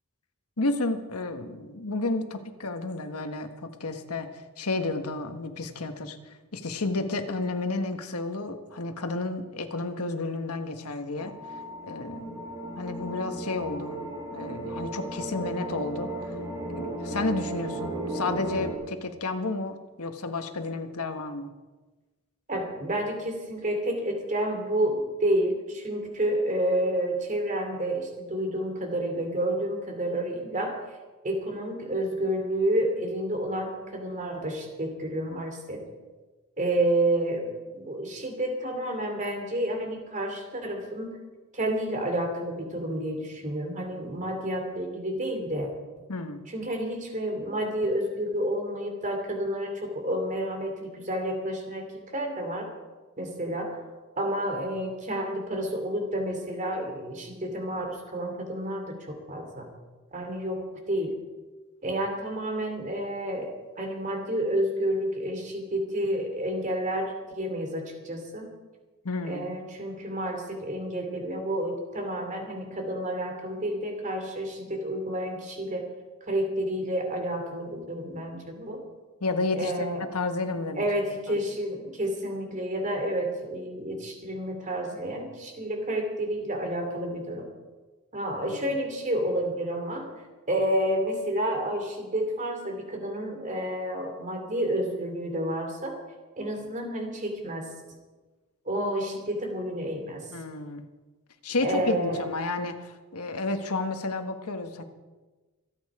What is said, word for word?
Gülsüm, e, bugün bir topik gördüm de böyle podcast'te şey diyordu bir psikiyatr. İşte şiddeti önlemenin en kısa yolu hani kadının ekonomik özgürlüğünden geçer diye. E, Hani bu biraz şey oldu. E, hani çok kesin ve net oldu. E, sen ne düşünüyorsun? Sadece tek etken bu mu yoksa başka dinamikler var mı? Yani bence kesinlikle tek etken bu değil. Çünkü e, çevremde işte duyduğum kadarıyla, gördüğüm kadarıyla ekonomik özgürlüğü elinde olan kadınlar da şiddet görüyor maalesef. E, Bu şiddet tamamen bence hani karşı tarafın kendiyle alakalı bir durum diye düşünüyorum. Hani maddiyatla ilgili değil de. Hmm. Çünkü hani hiçbir maddi özgürlüğü olmayıp da kadınlara çok e, merhametli, güzel yaklaşan erkekler de var mesela. Ama e, kendi parası olup da mesela e, şiddete maruz kalan kadınlar da çok fazla. Yani yok değil. E, yani tamamen e, hani maddi özgürlük e, şiddeti engeller diyemeyiz açıkçası. Hmm. E, çünkü maalesef engellemiyor. Bu tamamen hani kadınla alakalı değil de karşı şiddet uygulayan kişiyle karakteriyle alakalı bir durum bence bu. Ya da E, yetiştirilme tarzıyla mı demek evet istiyorsun? kesin, kesinlikle ya da evet e, yetiştirilme tarzı yani kişiyle karakteriyle alakalı bir durum. Ha, şöyle bir şey olabilir ama e, mesela e, şiddet varsa bir kadının e, maddi özgürlüğü de varsa en azından hani çekmez. O şiddete boyun eğmez. Hmm. Şey çok ilginç E, ama yani e, evet şu an mesela bakıyoruz.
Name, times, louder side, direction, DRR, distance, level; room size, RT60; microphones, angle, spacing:
voice 1, 0.6-11.4 11.8-12.4 12.7-14.0 14.3-16.4 16.7-21.5 46.1-46.4 69.0-69.5 79.2-79.9 80.1-80.8 81.3-81.4 88.4-88.6 100.3-100.8 101.4-104.8, left 3 dB, 80° left, 7 dB, 1.4 m, -31 dB
sound 1, 11.2-18.7, right 1 dB, 15° right, 3.4 m, -35 dB
voice 2, 22.5-30.8 31.2-35.8 36.6-41.1 41.5-45.7 46.5-52.7 53.2-53.8 54.2-59.7 60.1-60.6 60.9-61.1 61.8-68.5 69.2-75.9 76.2-78.8 79.5-80.0 80.8-87.5 88.1-90.1 90.5-96.0 96.4-97.7 98.6-100.3 101.6-102.2, right 1 dB, 35° right, 3 dB, 2.8 m, -30 dB
26.0 x 8.8 x 4.9 m, 1.2 s
head